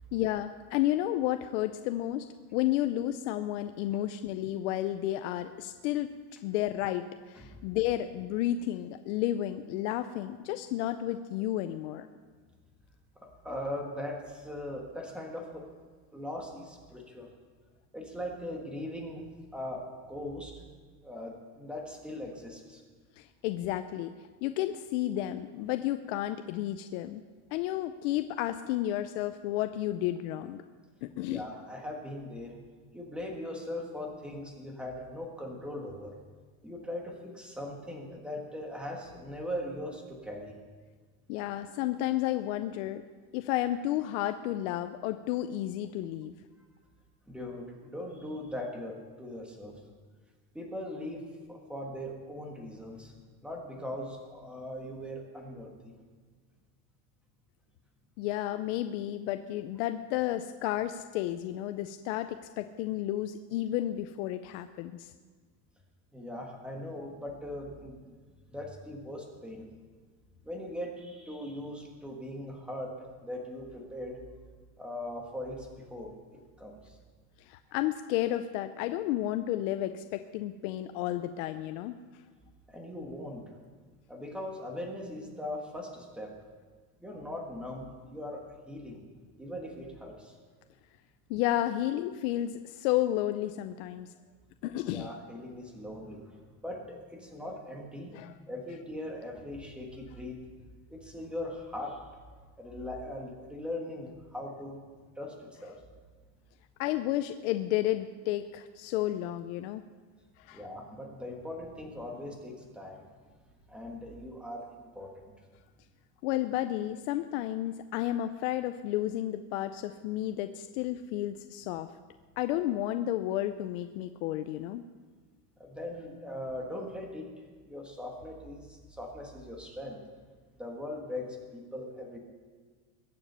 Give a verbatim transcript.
Yeah, and you know what hurts the most? When you lose someone emotionally while they are still t- there, right? They're breathing, living, laughing, just not with you anymore. Uh, that's uh, that's kind of loss is spiritual. It's like uh, grieving a ghost uh, that still exists. Exactly. You can see them, but you can't reach them. And you keep asking yourself what you did wrong. Yeah, I have been there. You blame yourself for things you had no control over. You try to fix something that uh, has never yours to carry. Yeah, sometimes I wonder if I am too hard to love or too easy to leave. Dude, don't do that your, to yourself. People leave f- for their own reasons, not because uh, you were unworthy. Yeah, maybe, but you, that the scar stays, you know, they start expecting lose even before it happens. Yeah, I know, but uh, that's the worst pain. When you get too used to being hurt that you prepared uh, for it before it comes. I'm scared of that. I don't want to live expecting pain all the time, you know. And you won't. Uh, because awareness is the first step. You're not numb, you are healing, even if it hurts. Yeah, healing feels so lonely sometimes. Yeah, healing is lonely, but it's not empty. Every tear, every shaky breath, it's your heart rela- uh, relearning how to trust itself. I wish it didn't take so long, you know. Yeah, but the important things always takes time, and you are important. Well, buddy, sometimes I am afraid of losing the parts of me that still feels soft. I don't want the world to make me cold, you know. Uh, Then uh, don't let it. Your softness is softness is your strength. The world breaks people every day.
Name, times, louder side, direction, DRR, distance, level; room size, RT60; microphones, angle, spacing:
voice 1, 0.1-2.2 2.5-6.1 6.4-12.1 23.2-24.1 24.4-27.2 27.5-30.6 31.0-31.4 41.3-43.0 43.3-46.3 58.2-65.1 77.4-82.0 91.3-94.1 94.6-95.1 98.1-98.3 106.8-109.8 110.4-110.6 116.2-121.9 122.4-124.8, left 13 dB, 60° left, 9 dB, 0.6 m, -32 dB
voice 2, 13.2-15.7 16.1-17.3 17.9-19.3 19.5-20.5 21.0-22.8 31.3-32.6 32.9-36.1 36.6-40.5 47.3-49.8 50.5-53.1 53.4-56.0 66.1-68.2 68.5-69.6 70.4-74.2 74.8-77.0 82.7-83.4 84.1-86.4 87.0-89.0 89.4-90.4 94.9-98.1 98.5-100.4 100.9-102.1 102.4-104.8 105.1-105.8 110.5-113.1 113.7-115.3 125.6-127.3 127.6-130.0 130.6-132.2, left 1 dB, ahead, 1 dB, 1.5 m, -40 dB
21.5 x 7.4 x 5.5 m, 1.5 s
cardioid pair, 170°, 44 cm